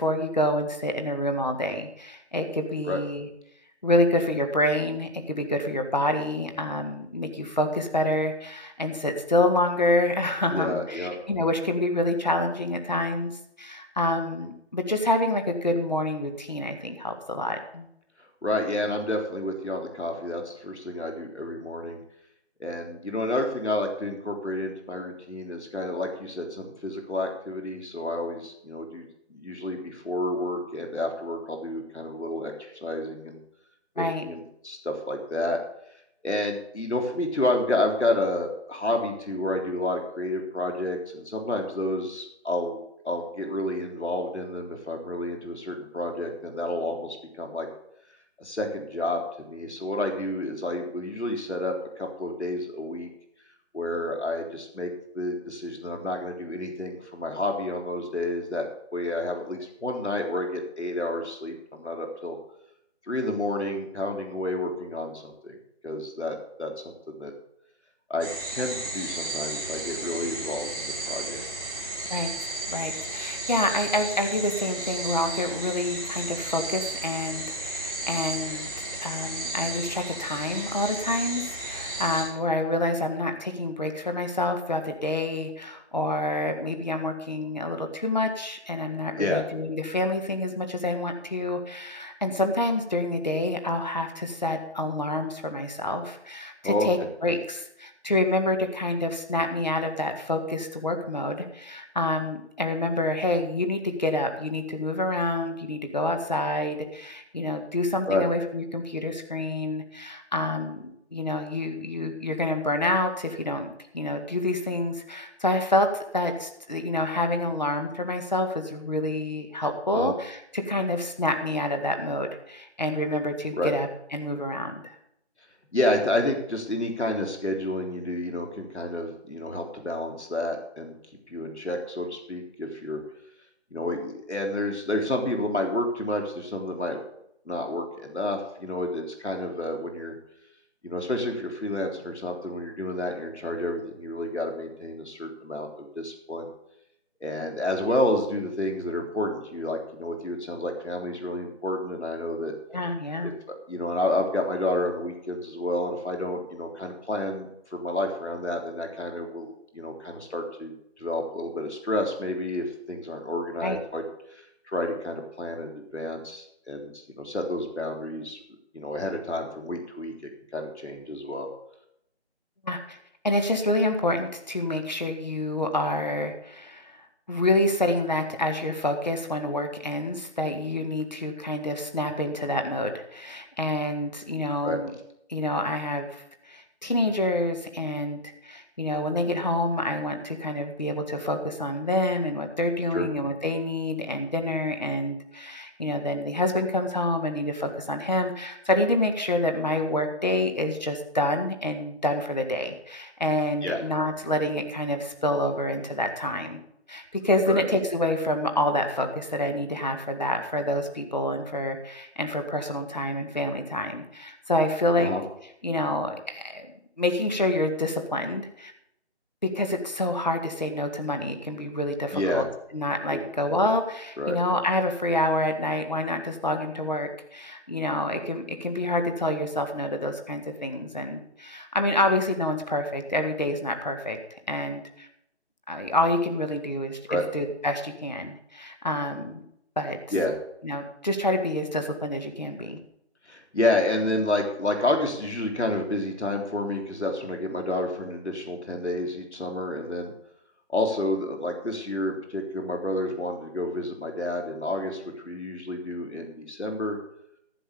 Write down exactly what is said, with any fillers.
before you go and sit in a room all day. It could Right. be really good for your brain. It could be good for your body, um, make you focus better and sit still longer, um, Yeah. Yep. you know, which can be really challenging at times. Um, but just having like a good morning routine, I think helps a lot. Right. Yeah. And I'm definitely with you on the coffee. That's the first thing I do every morning. And, you know, another thing I like to incorporate into my routine is kind of like you said, some physical activity. So I always, you know, do usually before work and after work, I'll do kind of a little exercising and Right. lifting and stuff like that. And, you know, for me too, I've got I've got a hobby too where I do a lot of creative projects, and sometimes those I'll I'll get really involved in them if I'm really into a certain project, and that'll almost become like a second job to me. So what I do is I will usually set up a couple of days a week where I just make the decision that I'm not going to do anything for my hobby on those days. That way I have at least one night where I get eight hours sleep. I'm not up till three in the morning pounding away working on something, because that that's something that I tend to do sometimes if I get really involved in the project. Right, right. Yeah, I, I, I do the same thing where I'll get really kind of focused and and um, I lose track of time a lot of times, um, where I realize I'm not taking breaks for myself throughout the day, or maybe I'm working a little too much and I'm not really Yeah. doing the family thing as much as I want to. And sometimes during the day, I'll have to set alarms for myself to Oh, take okay. breaks, to remember to kind of snap me out of that focused work mode. Um, and remember, hey, you need to get up, you need to move around, you need to go outside, you know, do something Right. away from your computer screen. Um, you know, you you you're going to burn out if you don't, you know, do these things. So I felt that, you know, having alarm for myself was really helpful Uh-huh. to kind of snap me out of that mode and remember to get Right. up and move around. Yeah, I, th- I think just any kind of scheduling you do, you know, can kind of, you know, help to balance that and keep you in check, so to speak. If you're, you know, and there's there's some people that might work too much. There's some that might not work enough. You know, it, it's kind of uh, when you're, you know, especially if you're freelancing or something, when you're doing that and you're in charge of everything, you really got to maintain a certain amount of discipline, and as well as do the things that are important to you. Like, you know, with you, it sounds like family is really important, and I know that Yeah, if, yeah. uh, you know, and I, I've got my daughter on the weekends as well, and if I don't, you know, kind of plan for my life around that, then that kind of will, you know, kind of start to develop a little bit of stress, maybe if things aren't Right. organized. So I try to kind of plan in advance and, you know, set those boundaries, you know, ahead of time. From week to week, it can kind of change as well. Yeah. And it's just really important to make sure you are really setting that as your focus when work ends, that you need to kind of snap into that mode. And, you Right. know, you know, I have teenagers and you know, when they get home, I want to kind of be able to focus on them and what they're Sure. doing and what they need and dinner and you know, then the husband comes home and need to focus on him. So I need to make sure that my work day is just done and done for the day and Yeah. not letting it kind of spill over into that time. Because then Right. it takes away from all that focus that I need to have for that, for those people and for and for personal time and family time. So I feel Uh like, huh. you know, eh, making sure you're disciplined because it's so hard to say no to money. It can be really Yeah. difficult to not It, like go, it, well, you right. know, I have a free hour at night. Why not just log into work? You know, it can it can be hard to tell yourself no to those kinds of things. And I mean, obviously, no one's perfect. Every day is not perfect, and uh, all you can really do is is Right. do the best you can. Um, but Yeah. you know, just try to be as disciplined as you can be. Yeah, and then like like August is usually kind of a busy time for me because that's when I get my daughter for an additional ten days each summer, and then also the- like this year in particular, my brothers wanted to go visit my dad in August, which we usually do in December.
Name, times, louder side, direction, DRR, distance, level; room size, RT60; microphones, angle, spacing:
voice 1, 0.0-3.3 3.8-17.9 34.0-34.2 72.1-72.3 72.7-125.0 152.7-153.3 163.6-163.8 172.6-173.0 173.2-177.0 177.3-184.9 185.3-206.6 206.9-215.1 215.6-216.7 217.0-218.7 219.4-222.4 222.7-235.1 235.7-239.4 239.8-240.0 240.6-242.8, left 1 dB, 40° left, 6 dB, 1.9 m, -27 dB
voice 2, 10.5-11.2 18.2-22.0 22.6-33.4 34.0-35.6 36.2-47.7 48.4-53.1 53.7-58.7 58.9-62.4 63.1-65.6 65.8-66.7 67.1-67.3 68.1-71.4 89.2-89.4 96.6-96.9 108.1-108.2 119.9-120.1 123.6-123.7 125.7-130.9 131.3-133.0 133.7-137.0 137.5-140.2 140.8-146.5 147.2-152.5 153.7-164.0 164.3-168.4 168.7-170.1 170.5-171.5 184.6-184.8 192.9-193.1 203.6-203.8 207.5-207.6 215.0-215.2 222.1-222.5 223.1-223.2 224.2-224.4 237.1-237.2 240.1-240.3 243.3-250.1 250.7-257.0, left 1 dB, 80° left, 3 dB, 3.7 m, -30 dB
sound 1, 68.2-82.2, right 2 dB, ahead, 2.6 m, -34 dB
14.5 x 6.0 x 8.6 m, 0.75 s
figure-of-eight pair, 180°, 34 cm